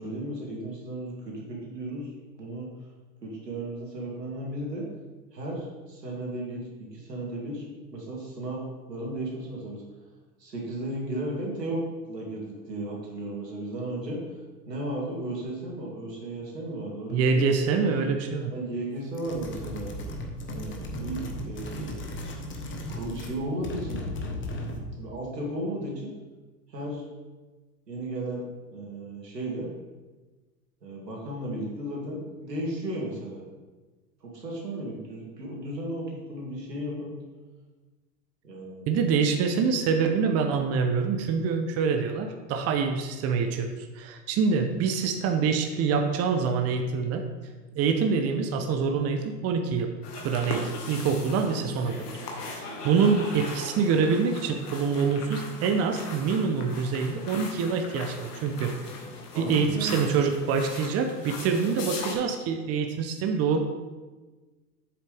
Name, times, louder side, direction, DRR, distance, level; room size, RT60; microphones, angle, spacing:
voice 1, 0.0-2.1 2.4-2.7 3.2-4.9 5.3-9.8 10.4-14.2 14.7-17.4 17.8-17.9 18.5-19.9 20.5-22.2 22.9-24.0 25.0-26.1 26.7-27.0 27.9-28.4 28.7-29.7 30.8-33.5 34.2-37.2 38.4-38.8 59.3-60.2, right 1 dB, 90° right, -3 dB, 2.5 m, -35 dB
voice 2, 17.1-18.5 38.9-47.2 47.7-49.9 50.2-58.7 59.4-63.6, right 5 dB, 30° right, 5 dB, 0.8 m, -26 dB
sound 1, 19.1-23.4 23.6-24.9, left 1 dB, 25° left, 1.2 m, -36 dB
sound 2, 50.0-62.2, left 3 dB, 70° left, 1.9 m, -39 dB
7.8 x 6.7 x 3.5 m, 1.3 s
hypercardioid pair, 95°, 48 cm